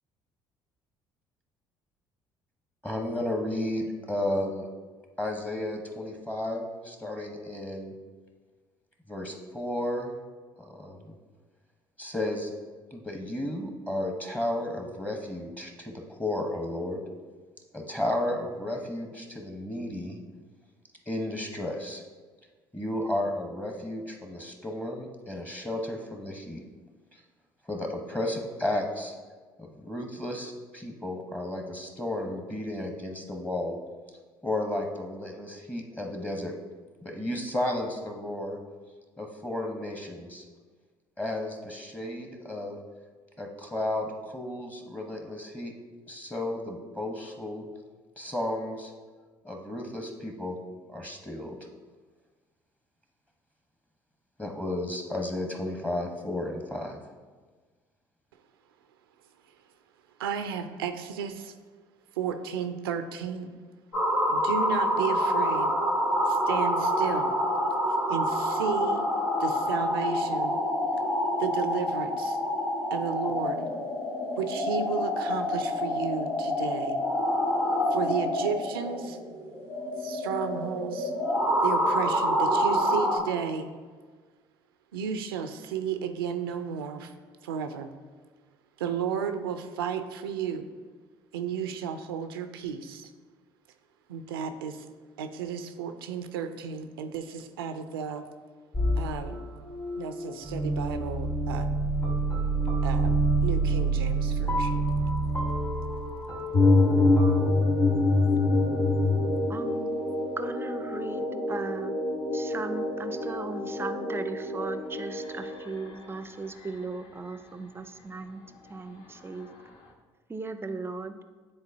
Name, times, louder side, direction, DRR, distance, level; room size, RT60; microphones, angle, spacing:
voice 1, 2.8-4.7 5.2-7.9 9.1-10.1 10.7-11.2 12.0-12.5 12.9-17.0 17.7-20.2 21.1-22.0 22.7-26.6 27.1-27.2 27.7-29.1 29.6-33.8 34.4-36.5 37.0-38.6 39.2-40.4 41.2-42.8 43.4-45.7 46.1-47.6 48.2-48.9 49.4-50.6 50.9-51.6 54.4-57.0, left 1 dB, 10° left, 3 dB, 0.9 m, -33 dB
voice 2, 60.2-61.5 62.2-63.6 64.3-65.7 66.3-67.4 68.1-69.1 69.4-70.6 71.4-72.4 72.9-73.7 74.4-77.0 77.9-79.2 80.0-81.1 81.6-83.7 84.9-87.1 87.4-87.9 88.8-90.7 91.3-93.1 94.1-94.9 95.2-98.3 99.0-99.4 100.0-101.7 102.8-103.2 103.4-104.9, right 7 dB, 85° right, 8 dB, 0.4 m, -33 dB
sound 1, 63.9-83.2, equal, 85° left, 1.4 m, -27 dB
sound 2, 98.7-107.4, right 2 dB, 30° left, 1.6 m, -28 dB
sound 3, 106.5-115.9, left 2 dB, 50° left, 1.3 m, -26 dB
voice 3, 109.5-109.9 110.4-111.9 112.3-118.4 118.7-119.5 120.3-121.2, right 3 dB, 20° right, 10 dB, 0.5 m, -37 dB
9.7 x 3.8 x 2.7 m, 1.4 s
hypercardioid pair, 60°, 12 cm